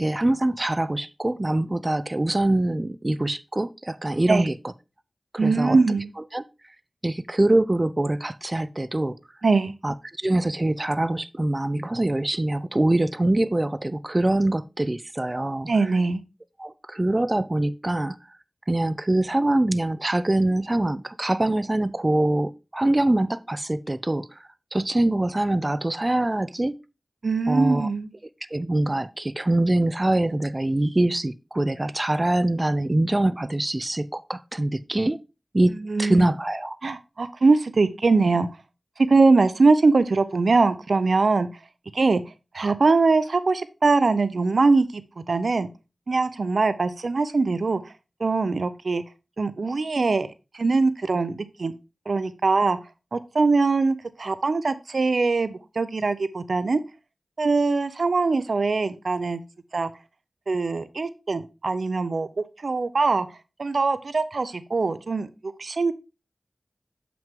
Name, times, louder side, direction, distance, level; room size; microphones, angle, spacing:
voice 1, 0.0-4.5 5.3-5.8 6.3-6.4 7.0-9.2 9.8-9.9 10.2-15.7 16.6-18.2 18.7-26.8 27.5-27.9 28.5-35.2 35.5-36.8, right 1 dB, 30° right, 0.4 m, -24 dB
voice 2, 5.4-6.1 9.4-9.8 15.7-16.2 27.2-28.1 35.8-36.3 36.8-38.5 39.1-41.5 41.9-42.2 42.5-45.0 45.3-45.7 46.1-47.8 48.2-49.0 49.4-50.3 50.5-51.7 52.1-52.8 53.1-56.8 57.4-59.4 59.7-59.9 60.5-63.3 63.6-65.9, right 3 dB, 80° right, 0.6 m, -22 dB
7.3 x 5.9 x 3.5 m
wide cardioid pair, 55°, 0 cm